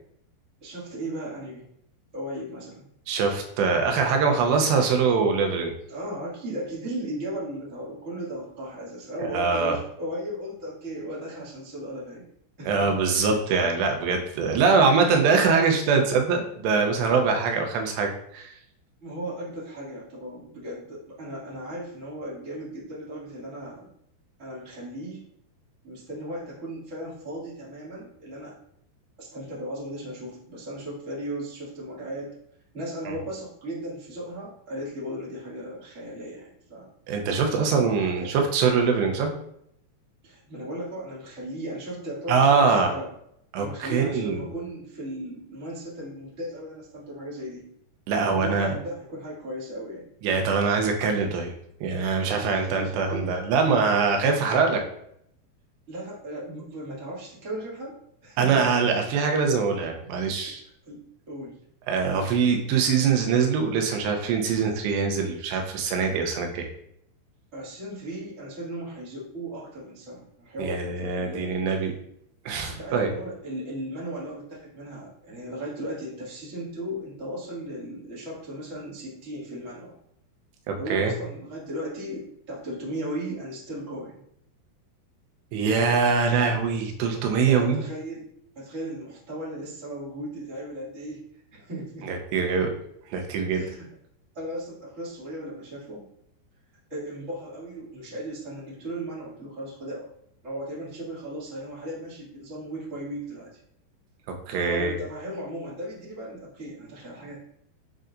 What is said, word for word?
شفت ايه بقى انمي قريب مثلا؟ شفت اخر حاجه مخلصها سولو ليفلنج. اه اكيد اكيد، دي الاجابه اللي تو- الكل توقعها اساسا. اول ما قلت لك آه قريب قلت اوكي هو داخل عشان سوق ليفلنج. آه بالظبط يعني، لا بجد، لا عامه ده اخر حاجه شفتها، تصدق ده مثلا رابع حاجه او خامس حاجه. ما هو اجدد حاجه يعتبر بجد. انا انا عارف ان هو جامد جدا لدرجه ان انا انا مخليه مستني وقت اكون فعلا فاضي تماما اللي انا استمتع بالعظمه دي عشان اشوفه. بس انا شفت فيديوز، شفت مراجعات، ناس انا بثق جدا في ذوقها قالت لي برضه ان دي حاجه خياليه يعني. ف انت شفت اصلا، جامد. شفت سولو ليفلنج صح؟ ما انا بقول لك اه انا مخليه، انا شفت يعتبر مش اجزاء اه بقى. انا مخليه اوكي. عشان لما اكون في المايند سيت الممتاز قوي ان انا استمتع بحاجه زي دي. لا هو فلو فعلا انا ده هيكون حاجه كويسه قوي يعني. يعني، طب انا عايز اتكلم طيب، يعني انا مش عارف انت انت قول لي. لا ما خايف احرق لك. لا لا آه، م- ما تعرفش تتكلم غير حد. انا لا، في حاجه لازم اقولها معلش. قول. آه، هو في تو سيزونز نزلوا لسه، مش عارف فين سيزون ثري هينزل، مش عارف في السنه دي او السنه الجايه. سيزون ثلاثة انا سمعت انهم هيزقوه اكتر من سنه، هيقعد اكتر من يا دين كده. النبي. لا يا طيب. بابا، ال- المانوا اللي هو متاخد منها يعني لغايه دلوقتي انت في سيزون اتنين انت واصل لل- لشابتر مثلا ستين في المانوا. هو اوكي. اصلا لغايه دلوقتي بتاع تلتمية وي and still going. يا لهوي تلتمية فانت وي. متخيل، متخيل المحتوى اللي لسه موجود يتعمل قد ايه. ده كتير جدا، ده كتير جدا. انا اصلا اخويا الصغير لما شافه انبهر قوي ومش قادر يستنى. جبت له المانوا قلت له خلاص خد اقرا. هو تقريبا شبه خلصها يعني، هو حاليا ماشي بنظام ويك باي ويك دلوقتي. فهو اوكي. بتفهمه عموما ده بيديني بقى إن اوكي انا داخل على حاجه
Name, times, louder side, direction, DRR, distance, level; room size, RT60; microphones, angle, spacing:
voice 1, 0.6-1.7 2.1-2.8 5.9-12.3 12.6-12.9 14.8-15.0 19.0-23.9 24.4-25.2 25.8-28.6 29.2-32.3 32.7-36.9 37.7-38.4 40.2-43.1 43.6-47.7 48.3-50.1 52.4-53.4 55.9-58.0 58.2-58.7 60.5-60.6 60.9-61.6 67.5-71.9 72.7-80.0 80.7-84.2 87.1-88.2 88.5-91.2 91.5-92.1 93.5-93.9 94.3-96.0 96.9-100.1 100.4-103.6 104.7-107.4, right 1 dB, 25° right, -7 dB, 1.9 m, -36 dB
voice 2, 3.1-5.7 9.2-9.8 12.6-18.5 37.1-39.3 42.3-42.9 43.5-44.4 48.1-48.7 50.2-51.5 51.8-54.8 58.4-60.6 61.9-66.7 70.6-71.9 72.5-73.1 80.7-81.1 85.5-87.8 92.0-92.7 93.1-93.6 104.5-105.0, right 5 dB, 85° right, 3 dB, 3.0 m, -23 dB
11.0 x 3.9 x 2.6 m, 0.73 s
omnidirectional pair, 4.9 m